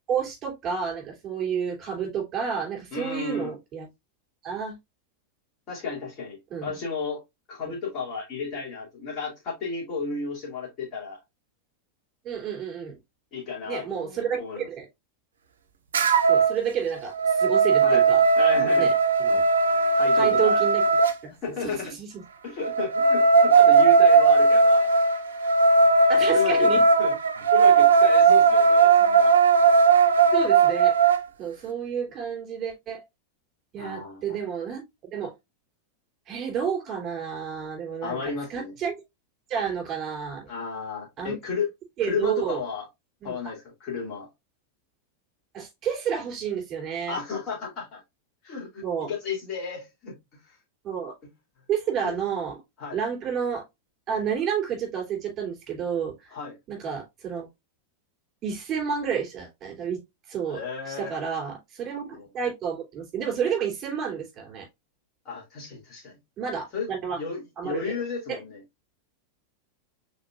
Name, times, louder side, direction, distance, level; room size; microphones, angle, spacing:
voice 1, 0.1-3.8 4.4-4.7 6.5-6.7 7.6-7.7 12.2-13.0 13.7-14.9 16.3-18.2 18.8-18.9 19.2-19.4 20.1-20.8 21.2-21.3 21.6-22.1 26.1-26.8 30.3-31.0 31.4-33.0 33.7-35.3 36.3-38.2 38.5-39.0 39.5-40.5 41.2-41.4 42.0-42.6 43.2-43.3 45.5-47.2 48.8-49.1 50.8-51.1 51.7-52.6 52.9-53.6 54.1-56.3 56.7-57.5 58.4-60.0 60.3-60.6 60.9-64.7 66.4-67.2 67.6-68.0 68.3-68.4, right 7 dB, 30° right, 3.1 m, -30 dB
voice 2, 2.9-3.6 5.7-7.2 7.5-11.2 13.3-14.7 17.8-18.1 18.3-18.9 19.9-20.6 21.4-22.0 22.4-24.9 26.1-27.1 27.5-29.3 33.8-34.4 38.0-38.7 40.5-41.7 42.0-42.9 43.2-44.3 47.1-48.0 48.4-50.2 50.5-50.6 52.0-52.1 52.8-53.0 56.3-56.6 60.5-61.1 62.1-62.3 65.2-66.2 66.7-66.9 67.2-68.6, left 5 dB, 35° left, 3.0 m, -33 dB
sound 1, 15.9-16.6 17.0-21.2 22.6-31.2, right 4 dB, 65° right, 0.6 m, -18 dB
5.1 x 4.1 x 2.4 m
figure-of-eight pair, 90°, 0 cm